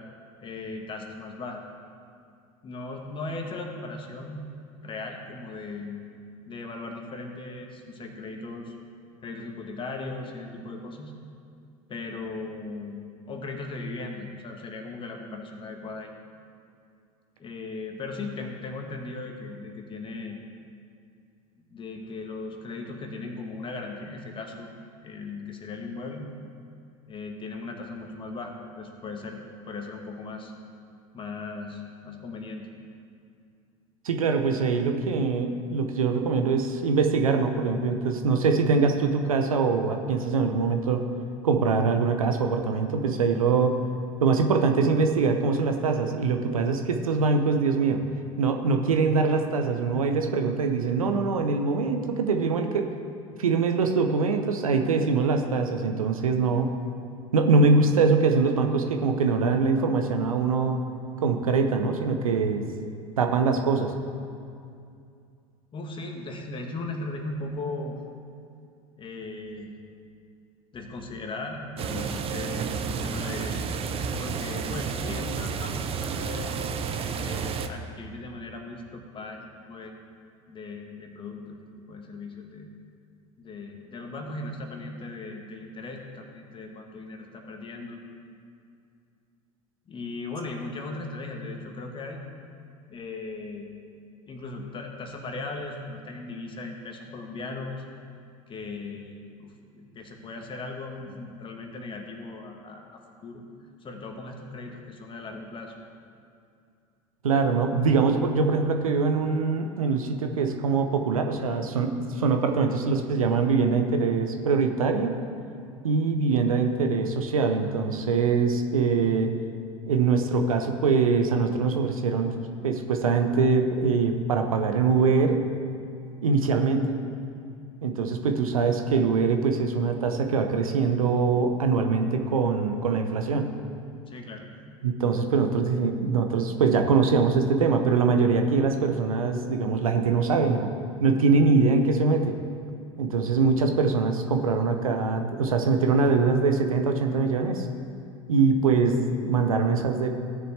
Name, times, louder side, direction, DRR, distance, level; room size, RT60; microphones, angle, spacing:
voice 1, 0.4-1.6 2.6-4.5 4.8-6.0 6.5-8.7 9.2-11.1 11.9-13.0 13.3-16.1 17.4-20.4 21.7-24.7 25.0-26.3 27.1-29.4 29.6-30.5 31.1-32.7 65.7-68.0 69.0-69.8 70.7-73.6 74.2-76.6 77.0-79.4 79.7-79.9 80.5-81.6 81.9-82.7 83.4-88.0 89.9-92.2 92.9-93.7 94.3-97.8 98.5-103.4 103.8-105.7 134.1-134.5, left 3 dB, 30° left, 2 dB, 1.5 m, -37 dB
voice 2, 34.0-41.0 41.4-43.8 44.2-48.0 48.4-52.9 53.4-56.7 57.3-60.8 61.2-62.6 63.2-63.9 107.2-115.1 115.8-119.3 119.9-122.3 122.6-125.4 126.2-127.0 127.8-133.5 134.8-140.7 141.0-142.3 143.0-147.7 148.3-150.1, right 4 dB, 80° right, 5 dB, 0.8 m, -23 dB
sound 1, 71.8-77.7, right 6 dB, 35° right, 0.7 m, -31 dB
16.0 x 6.9 x 3.3 m, 2.4 s
figure-of-eight pair, 75°, 18 cm